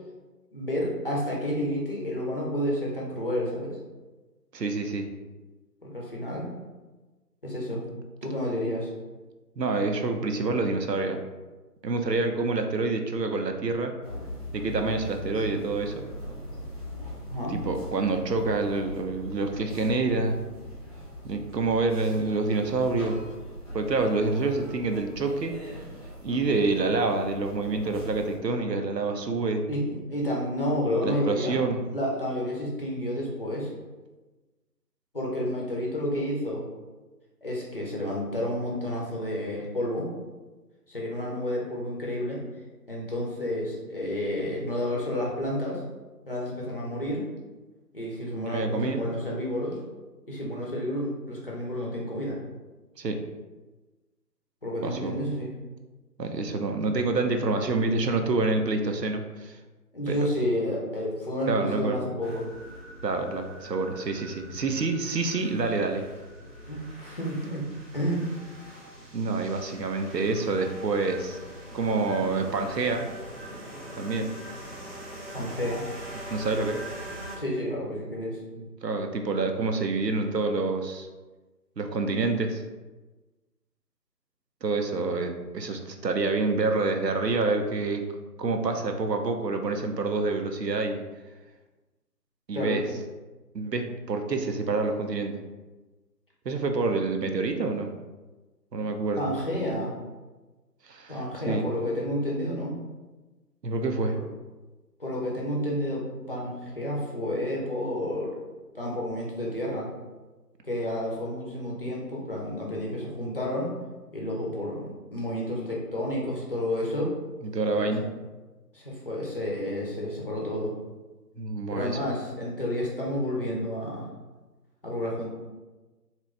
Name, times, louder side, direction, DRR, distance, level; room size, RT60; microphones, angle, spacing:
voice 1, 0.5-3.8 5.8-6.5 7.4-7.8 8.2-8.9 17.3-17.6 29.7-31.6 31.9-33.7 35.1-36.6 37.4-40.1 40.9-42.4 42.9-45.8 46.3-47.2 47.9-49.8 50.3-52.4 54.6-55.5 59.9-62.5 66.7-67.6 67.9-68.2 75.3-75.8 77.4-78.4 92.5-92.8 99.2-100.0 101.1-102.7 104.1-104.2 105.0-108.3 108.7-109.9 110.6-113.7 114.1-117.1 117.7-117.9 118.7-120.7 121.7-124.1 124.8-125.3, left 1 dB, 35° left, -3 dB, 0.7 m, -30 dB
voice 2, 4.5-5.1 9.6-11.2 11.8-13.9 14.5-16.1 17.5-20.4 21.2-23.2 23.7-25.5 26.2-29.6 31.0-31.8 48.4-49.0 53.0-53.2 54.8-55.1 56.2-59.6 60.1-60.2 61.5-62.0 63.0-66.0 69.1-71.4 71.7-73.0 74.0-74.3 76.3-76.8 78.8-81.1 81.8-82.6 84.6-88.0 88.4-91.0 92.5-92.8 93.5-95.4 96.4-97.9 98.7-99.2 100.9-101.2 101.4-101.6 103.6-104.2 117.4-118.1 121.4-122.0, right 3 dB, 90° right, 5 dB, 0.7 m, -27 dB
sound 1, 14.0-28.4, equal, 5° left, 0.9 m, -40 dB
sound 2, 62.2-77.4, right 1 dB, 40° right, 0.9 m, -43 dB
3.7 x 3.0 x 3.1 m, 1.2 s
figure-of-eight pair, 155°, 48 cm